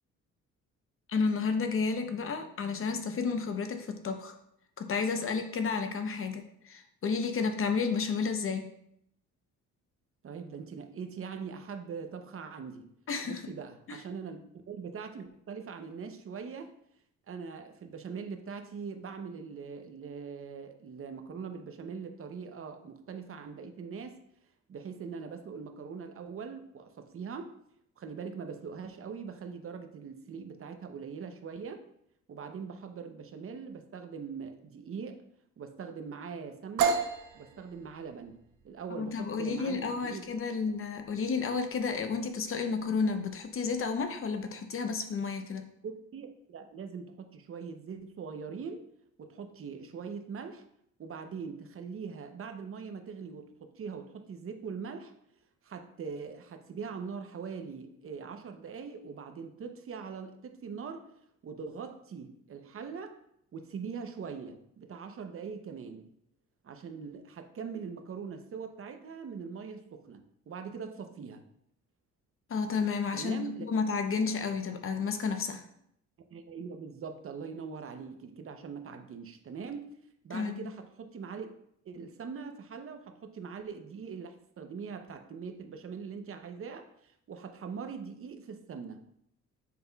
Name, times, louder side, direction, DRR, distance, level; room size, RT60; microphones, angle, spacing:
voice 1, 1.1-4.3 4.8-8.7 13.1-13.4 13.9-14.0 38.9-45.7 72.5-75.6 80.3-80.7, left 5 dB, 45° left, 7 dB, 0.8 m, -31 dB
voice 2, 10.2-12.9 13.2-16.7 17.3-24.2 24.7-27.5 28.0-31.8 32.3-35.2 35.6-37.0 37.3-38.4 38.6-40.3 45.8-48.8 49.2-50.6 51.0-55.1 55.6-61.1 61.4-63.2 63.5-66.1 66.6-71.4 73.1-73.7 76.3-79.9 80.2-81.5 81.9-89.0, right 6 dB, 45° right, 6 dB, 0.7 m, -42 dB
sound 1, 36.8-44.4, right 6 dB, 90° right, 0.7 m, -36 dB
7.6 x 5.4 x 2.3 m, 0.72 s
cardioid pair, 90°, 30 cm